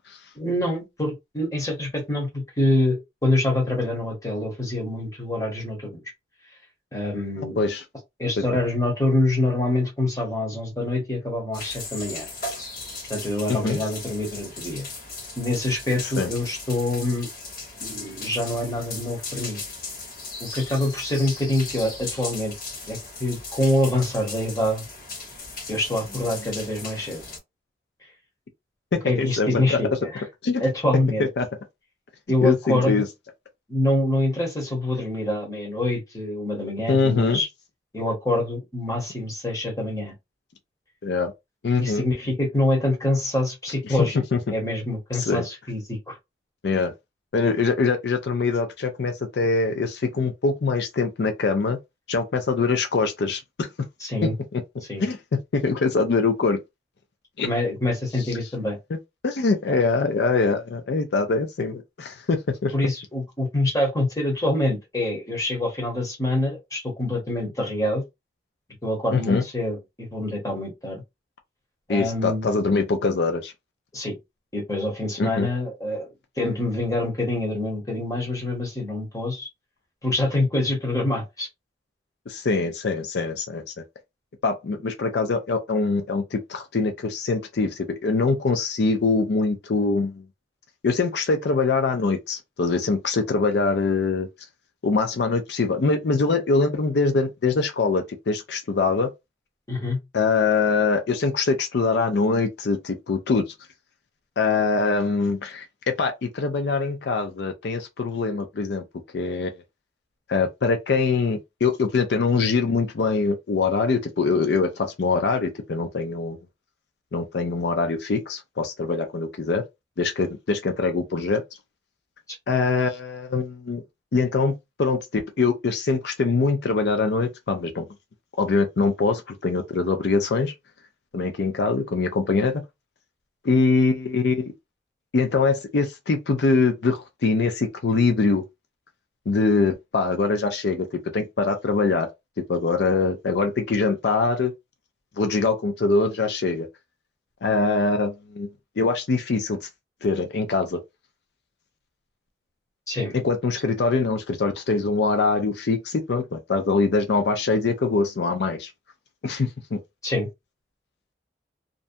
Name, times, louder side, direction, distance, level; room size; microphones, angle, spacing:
voice 1, 0.4-6.0 6.9-7.6 8.2-12.3 13.1-14.9 15.4-17.3 17.8-19.6 20.4-22.5 22.9-24.9 25.7-27.2 29.0-30.2 30.6-31.3 32.3-33.0 33.7-37.5 37.9-40.1 41.8-44.2 44.5-46.2 54.0-54.3 54.9-55.1 57.4-58.8 59.7-59.8 62.7-68.0 68.8-71.0 71.9-72.5 73.9-74.2 74.5-76.1 76.4-79.5 80.0-81.5 99.7-100.0 152.9-153.1 153.6-153.7 160.0-160.3, left 1 dB, 20° left, 0.9 m, -25 dB
sound 1, 11.5-27.4, left 3 dB, 55° left, 1.1 m, -37 dB
voice 2, 28.9-29.8 30.4-30.6 31.2-31.5 32.4-33.1 36.9-37.4 41.0-41.3 41.6-42.0 43.9-44.0 44.3-44.4 45.2-45.5 46.6-46.9 47.3-51.8 52.1-53.7 54.2-54.6 55.0-55.2 55.5-56.6 57.4-57.5 59.2-62.7 69.1-69.4 71.9-73.5 75.2-75.5 82.3-83.7 84.4-90.2 90.8-94.3 94.8-99.1 100.1-103.4 104.4-105.7 106.0-108.8 109.1-109.5 110.3-116.4 117.1-119.6 120.0-121.4 122.5-123.8 124.1-124.5 124.8-127.9 128.4-130.5 131.1-132.6 133.4-134.5 135.1-138.4 139.3-140.9 141.1-142.1 142.5-144.5 145.2-146.7 147.4-148.5 148.8-149.7 150.0-150.8 153.2-158.7 159.2-159.8, left 4 dB, 75° left, 0.4 m, -23 dB
2.6 x 2.2 x 2.5 m
head